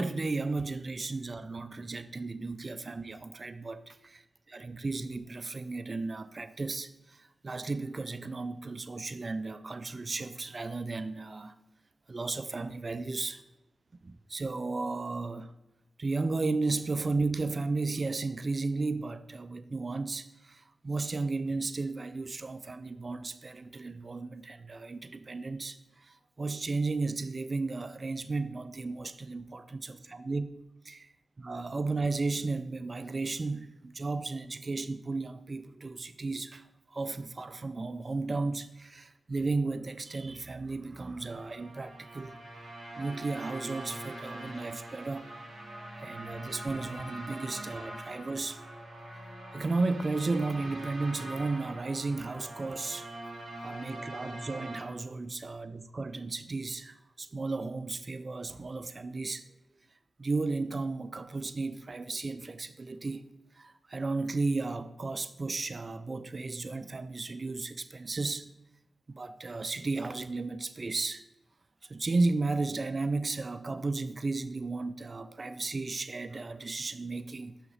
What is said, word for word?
Today, younger generations are not rejecting the nuclear family outright, but they are increasingly preferring it in uh, practice, largely because economical, social, and uh, cultural shifts rather than uh, a loss of family values. So, uh, do younger Indians prefer nuclear families? Yes, increasingly, but uh, with nuance. Most young Indians still value strong family bonds, parental involvement, and uh, interdependence. What's changing is the living uh, arrangement, not the emotional importance of family. Uh, urbanization and mi- migration, jobs and education pull young people to cities often far from home hometowns. Living with extended family becomes uh, impractical. Nuclear households fit urban life better, and uh, this one is one of the biggest uh, drivers. Economic pressure, not independence alone, uh, rising house costs uh, make large joint households uh, difficult in cities. Smaller homes favor smaller families. Dual income couples need privacy and flexibility. Ironically, uh, costs push uh, both ways. Joint families reduce expenses, but uh, city housing limits space. So, changing marriage dynamics, uh, couples increasingly want uh, privacy, shared uh, decision making,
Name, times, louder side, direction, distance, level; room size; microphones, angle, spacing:
voice 1, 0.0-11.6 12.1-13.4 14.0-15.5 16.0-30.5 30.9-31.1 31.4-42.4 43.0-45.4 46.0-48.6 49.5-53.1 53.6-59.4 60.2-63.3 63.5-68.5 69.1-71.2 71.8-77.5, right 3 dB, 50° right, 0.3 m, -34 dB
sound 1, 41.3-54.8, right 1 dB, 70° right, 2.2 m, -43 dB
5.8 x 5.7 x 4.0 m
cardioid pair, 45°, 0 cm